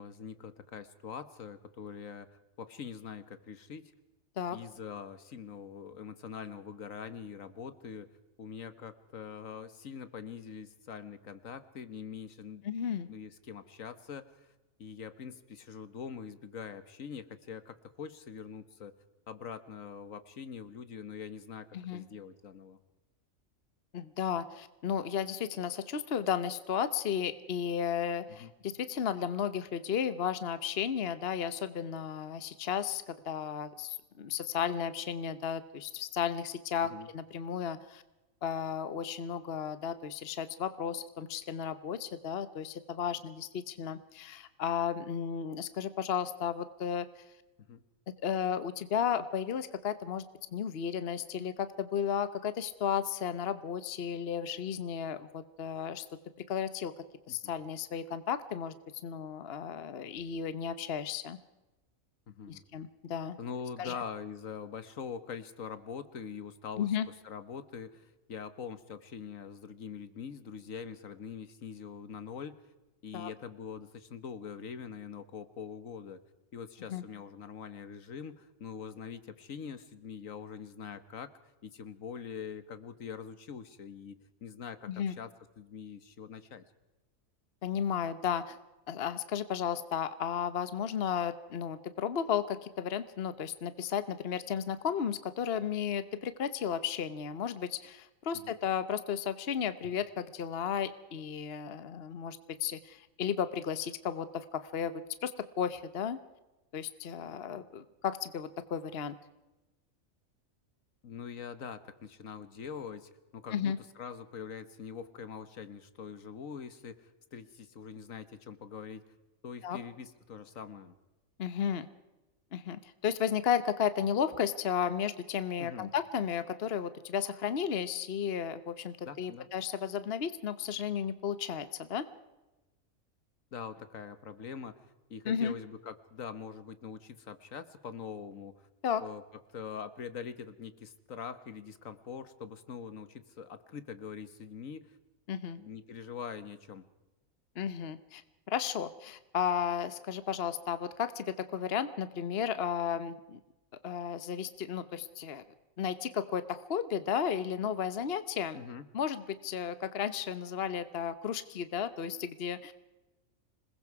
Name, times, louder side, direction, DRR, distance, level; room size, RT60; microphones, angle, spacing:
voice 1, 0.0-2.3 2.6-3.9 4.5-8.1 8.4-12.6 13.1-14.5 14.8-18.9 19.3-21.7 21.9-22.8 28.3-28.5 36.9-37.1 47.7-47.8 57.3-57.5 62.3-62.6 63.4-66.9 67.2-72.5 73.0-76.2 76.5-81.3 81.6-85.3 85.6-86.6 98.4-98.5 111.0-119.0 119.4-120.9 125.6-125.9 129.0-129.5 133.5-134.8 135.1-138.6 139.0-139.2 139.5-145.0 145.6-146.9 158.5-158.8, left 7 dB, 70° left, 13 dB, 1.6 m, -43 dB
voice 2, 12.6-13.1 21.7-22.0 23.9-38.0 38.4-47.1 48.2-50.3 50.5-56.1 56.5-56.9 57.3-58.7 59.0-61.4 62.5-63.4 63.8-64.0 66.8-67.1 73.1-73.3 76.9-77.0 84.9-85.1 87.6-88.6 88.9-106.2 106.7-109.2 113.5-113.8 119.6-119.8 121.4-121.9 122.5-132.0 135.3-135.5 138.8-139.0 145.3-145.6 147.6-148.2 148.5-153.4 153.8-155.4 155.8-158.6 158.9-162.7, left 8 dB, 50° left, 13 dB, 1.1 m, -34 dB
27.0 x 20.5 x 4.7 m, 1.1 s
omnidirectional pair, 1.4 m